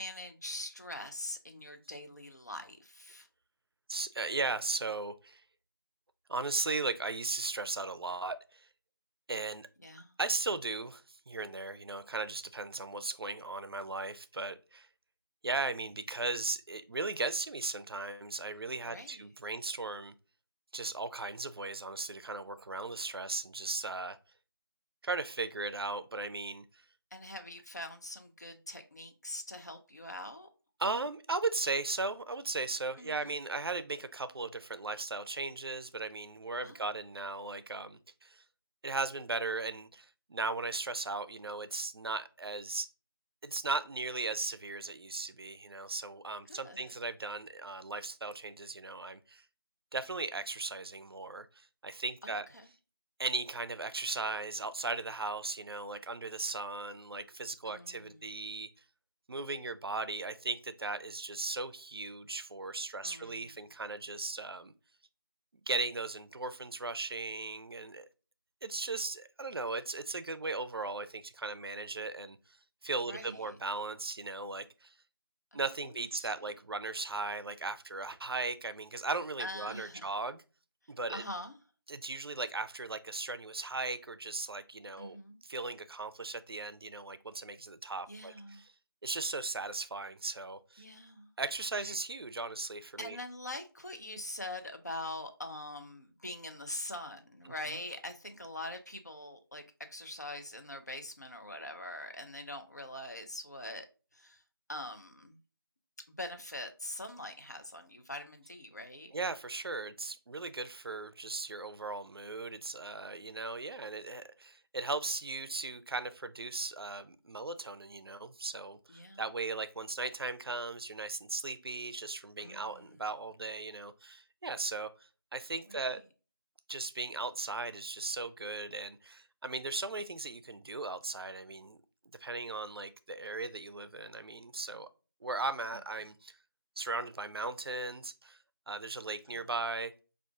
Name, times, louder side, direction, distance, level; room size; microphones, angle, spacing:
voice 1, 0.0-3.3 9.8-10.2 18.8-19.3 27.1-30.5 33.0-33.4 36.6-36.8 46.5-46.9 52.2-52.7 57.6-58.3 63.0-63.5 73.1-73.4 76.2-76.3 79.4-80.1 81.1-81.5 85.0-85.4 88.1-88.6 90.8-91.3 91.8-91.9 93.0-99.6 99.9-103.9 104.1-104.4 104.7-105.4 106.1-109.1 118.9-119.2 122.4-123.0 125.7-125.8 139.3-139.4, left 1 dB, 45° left, 0.5 m, -43 dB
voice 2, 3.9-5.4 6.3-8.7 9.3-9.7 10.2-14.9 15.4-20.1 20.7-24.2 25.0-26.6 30.8-38.4 38.8-42.9 43.4-49.4 49.9-52.5 53.2-58.7 59.3-64.7 65.7-68.1 68.6-72.4 72.8-74.9 75.5-80.4 80.9-81.2 81.9-85.2 85.4-88.7 89.0-90.8 91.4-93.2 97.4-97.8 109.1-124.9 125.3-126.0 126.7-131.8 132.2-134.9 135.2-136.3 136.8-138.4 138.7-139.9, right 3 dB, 85° right, 0.4 m, -37 dB
4.6 x 2.4 x 2.3 m
figure-of-eight pair, 175°, 12 cm